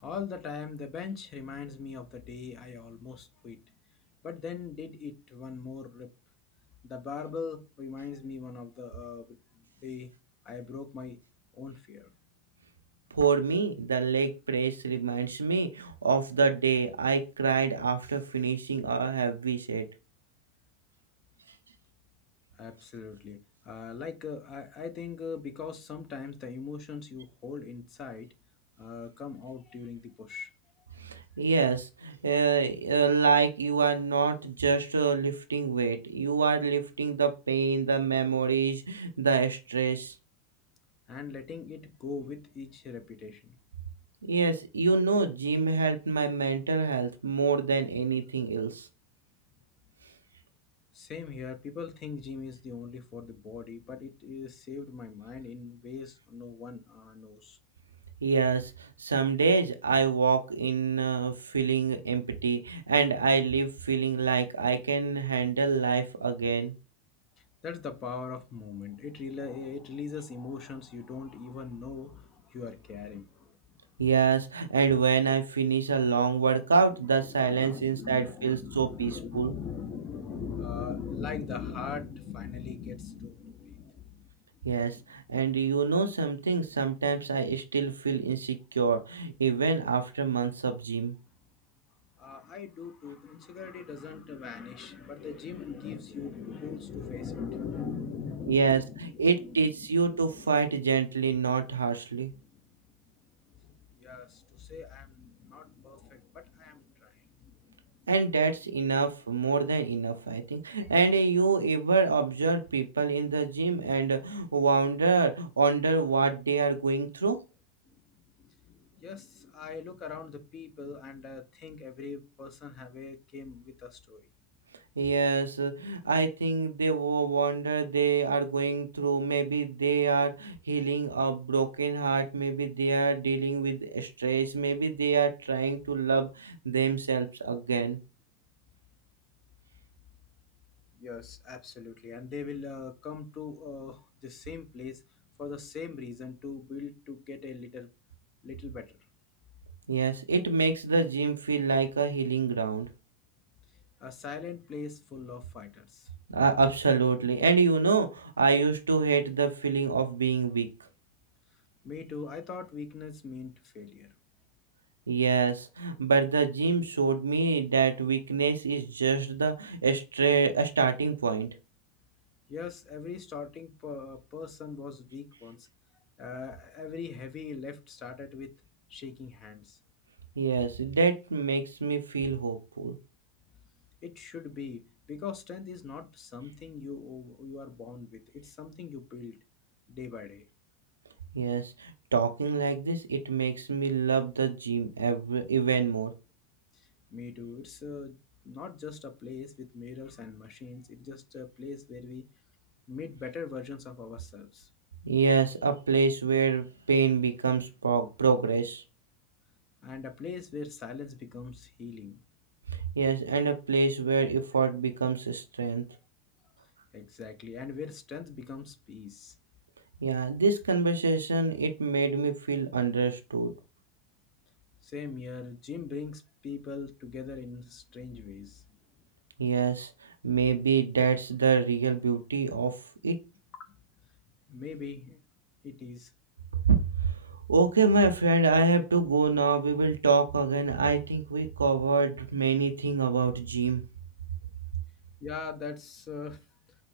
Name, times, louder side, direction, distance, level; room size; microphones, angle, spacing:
voice 1, 0.0-3.6 4.2-6.1 6.8-10.1 10.4-11.2 11.5-12.1 22.5-28.3 28.8-30.5 41.1-43.6 50.9-57.6 67.6-73.6 76.0-76.2 77.3-84.3 84.7-85.0 92.2-100.9 102.4-102.7 103.4-107.8 117.9-118.0 118.4-124.3 140.9-145.0 145.4-147.9 148.4-149.0 154.0-156.1 161.8-164.1 172.5-175.7 176.2-178.5 178.9-179.8 184.0-189.4 189.9-190.5 196.7-198.2 198.4-202.3 202.9-204.7 209.8-212.2 216.9-219.3 224.8-228.6 233.5-233.6 234.5-235.2 235.6-236.1 245.2-246.7, left 5 dB, 35° left, 0.6 m, -41 dB
voice 2, 13.1-19.8 31.0-40.1 44.2-48.9 58.2-66.7 74.0-79.5 84.6-91.1 98.5-102.3 108.1-117.4 125.0-138.0 149.9-152.9 156.3-160.7 165.1-171.5 180.4-183.0 191.3-196.1 205.0-208.8 212.9-215.8 220.0-223.5 229.4-232.8 233.0-233.2 236.7-243.8, right 5 dB, 80° right, 0.4 m, -26 dB
4.9 x 2.1 x 3.2 m
figure-of-eight pair, 80°, 0 cm